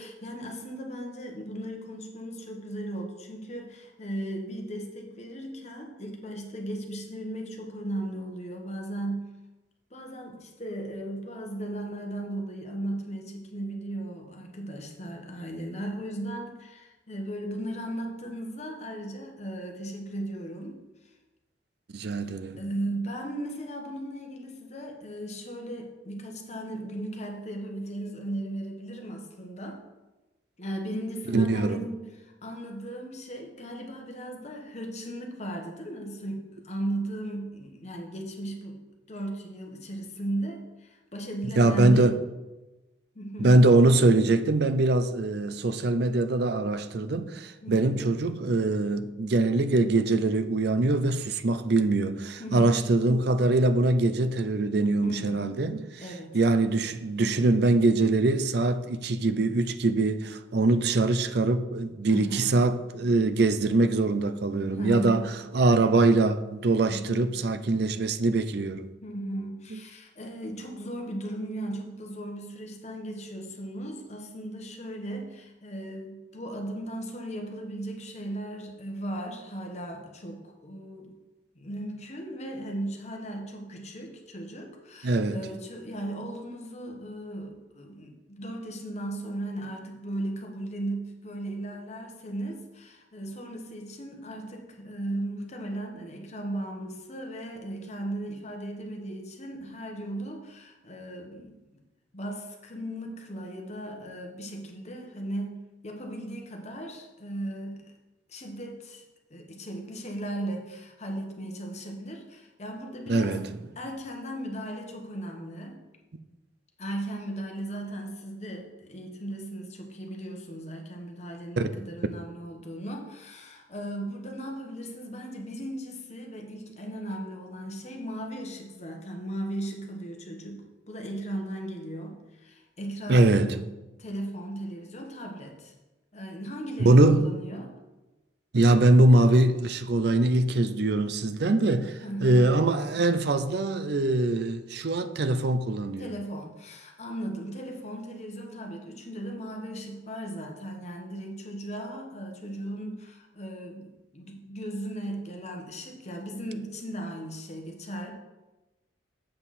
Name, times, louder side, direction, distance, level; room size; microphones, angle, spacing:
voice 1, 0.0-9.3 9.9-20.8 22.6-29.8 30.6-38.8 39.1-42.1 43.1-43.6 47.6-47.9 52.4-52.8 55.0-55.6 56.0-56.4 62.1-62.6 64.7-65.4 66.9-67.4 69.0-81.1 81.5-101.5 102.1-105.6 105.8-107.9 108.3-109.0 109.3-113.4 113.8-115.8 116.8-133.3 134.0-135.7 136.1-137.7 142.0-142.5 146.0-158.1, right 1 dB, 35° left, 1.2 m, -36 dB
voice 2, 21.9-22.6 31.3-31.9 41.5-42.2 43.4-56.0 56.3-65.2 65.5-68.9 69.7-69.8 85.0-85.4 113.1-113.5 121.6-121.7 133.1-133.6 136.8-137.3 138.5-146.1, right 2 dB, 55° right, 0.5 m, -23 dB
7.7 x 7.0 x 4.2 m
head